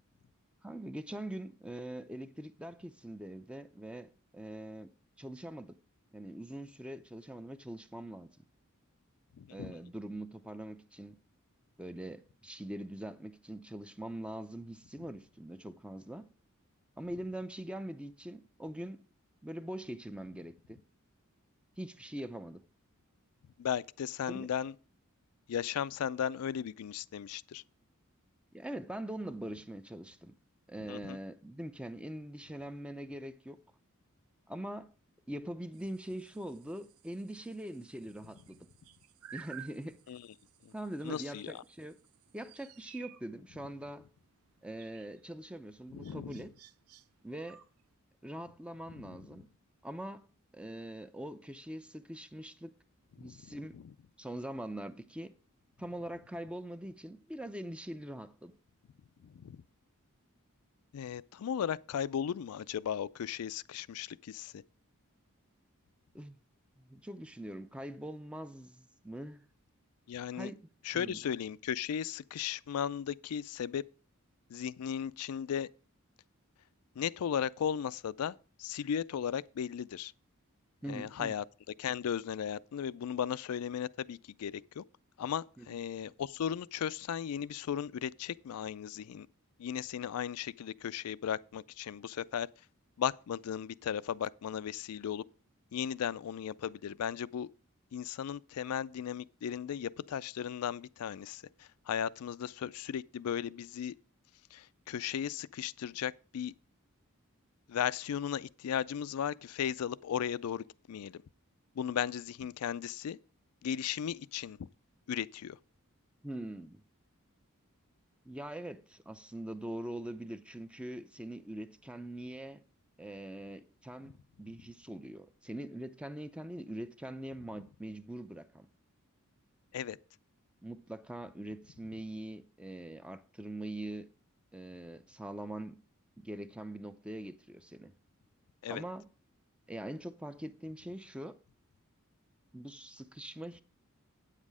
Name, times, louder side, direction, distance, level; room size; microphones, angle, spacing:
voice 1, 0.6-4.9 5.2-5.8 6.1-8.4 9.5-11.2 11.8-16.3 17.0-19.0 19.4-20.8 21.8-22.6 24.3-24.5 28.5-30.3 30.7-33.6 34.5-34.9 35.3-38.7 39.3-40.0 40.7-42.0 42.3-44.1 44.6-46.5 47.2-47.6 48.2-49.5 49.8-50.3 50.5-52.7 53.2-53.8 54.2-55.3 55.8-58.6 66.1-66.4 66.8-69.4 70.3-70.7 70.9-71.2 80.8-81.3 85.6-85.7 116.2-116.8 118.2-122.6 123.0-128.7 130.6-134.1 134.5-135.8 136.2-137.9 138.7-139.1 139.7-141.4 142.5-143.6, right 1 dB, 5° right, 0.4 m, -43 dB
voice 2, 9.4-9.8 23.6-24.7 25.5-27.6 30.9-31.2 40.1-40.2 40.6-40.7 41.0-41.6 45.9-46.3 49.0-49.1 53.2-53.6 59.2-59.6 60.9-64.6 70.1-70.5 70.8-73.8 74.5-75.7 77.0-80.1 80.9-81.4 81.8-84.8 85.2-89.3 89.6-92.5 93.0-95.2 95.7-97.5 97.9-103.9 104.5-106.5 107.7-111.2 111.8-113.2 113.6-114.7 115.1-115.6 129.7-130.0 138.6-138.8, left 8 dB, 85° left, 0.4 m, -36 dB
sound 1, 35.7-47.9, right 11 dB, 75° right, 0.5 m, -57 dB
9.0 x 7.4 x 4.8 m
head